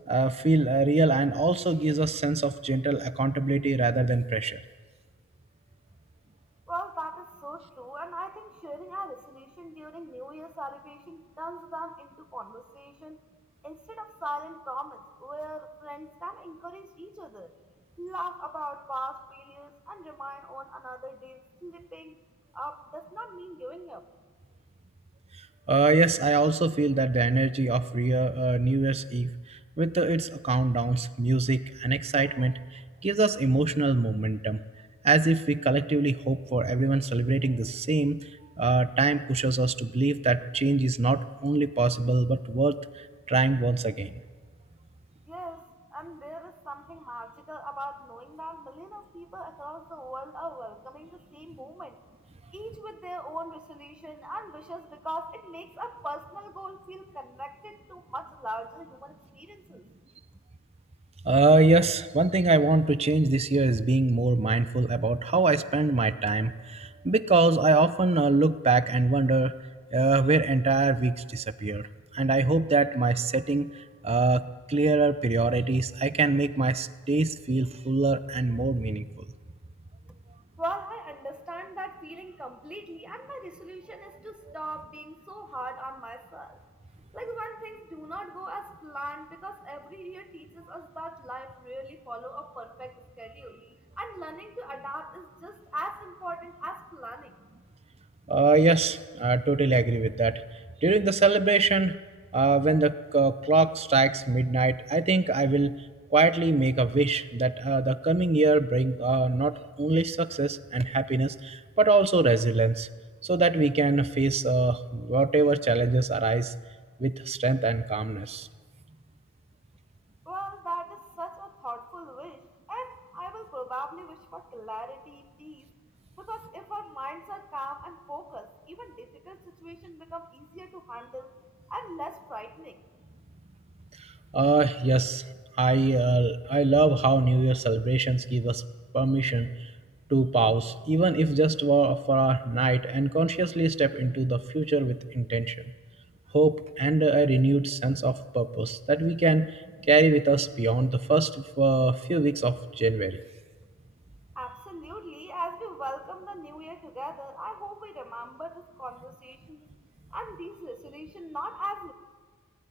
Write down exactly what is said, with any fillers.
uh, feel uh, real and also gives a sense of gentle accountability rather than pressure. Well, that is so true, and I think sharing our resolution during New Year celebration turns them into conversation instead of silent comments where friends can encourage each other, laugh about past failures, and remind one another that slipping up does not mean giving up. Uh, yes, I also feel that the energy of Rio, uh, New Year's Eve, with uh, its countdowns, music, and excitement, gives us emotional momentum, as if we collectively hope for everyone celebrating the same uh, time pushes us to believe that change is not only possible but worth trying once again. Yes, and there is something magical about knowing that millions of people across the world are welcoming the same moment, each with their own resolution and wishes because it makes a personal goal feel connected to much larger human experiences. Uh, yes, one thing I want to change this year is being more mindful about how I spend my time because I often uh, look back and wonder uh, where entire weeks disappeared. And I hope that by setting uh, clearer priorities, I can make my days feel fuller and more meaningful. Well, I understand that feeling completely, and my resolution is to stop being so hard on myself. Like when things do not go as planned, because every year teaches us that life really follow a perfect schedule, and learning to adapt is just as important as planning. Uh, yes, I totally agree with that. During the celebration, uh, when the c- clock strikes midnight, I think I will quietly make a wish that uh, the coming year bring uh, not only success and happiness but also resilience, so that we can face uh, whatever challenges arise with strength and calmness. Well, that is such a thoughtful wish, and I will probably wish for clarity, peace, because if our minds are calm and focused, even difficult situations become easier to handle and less frightening. Uh, yes, I uh, I love how New Year celebrations give us permission to pause, even if just for, for a night, and consciously step into the future with intention, hope, and a renewed sense of purpose that we can carry with us beyond the first uh, few weeks of January. Absolutely. As we welcome the new year together, I hope we remember these conversations and these resolutions not as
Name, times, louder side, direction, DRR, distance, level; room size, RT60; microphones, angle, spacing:
voice 1, 0.1-4.6 25.7-34.6 35.0-38.2 38.6-44.1 61.2-69.5 69.9-71.9 72.1-79.3 98.3-100.4 100.8-102.0 102.3-105.7 106.1-112.9 113.2-116.5 117.0-118.5 134.0-134.1 134.3-135.2 135.6-138.6 138.9-139.5 140.1-145.6 146.3-149.6 149.9-153.2, right 3 dB, 30° right, 13 dB, 0.7 m, -24 dB
voice 2, 6.7-13.2 13.6-17.5 18.0-22.1 22.5-24.0 45.3-45.6 45.9-52.0 52.5-59.9 80.6-86.6 87.1-97.3 120.3-125.7 126.2-131.4 131.7-132.8 154.3-159.7 160.1-161.9, right 1 dB, 5° right, 6 dB, 1.2 m, -40 dB
17.5 x 16.5 x 9.8 m, 1.5 s
head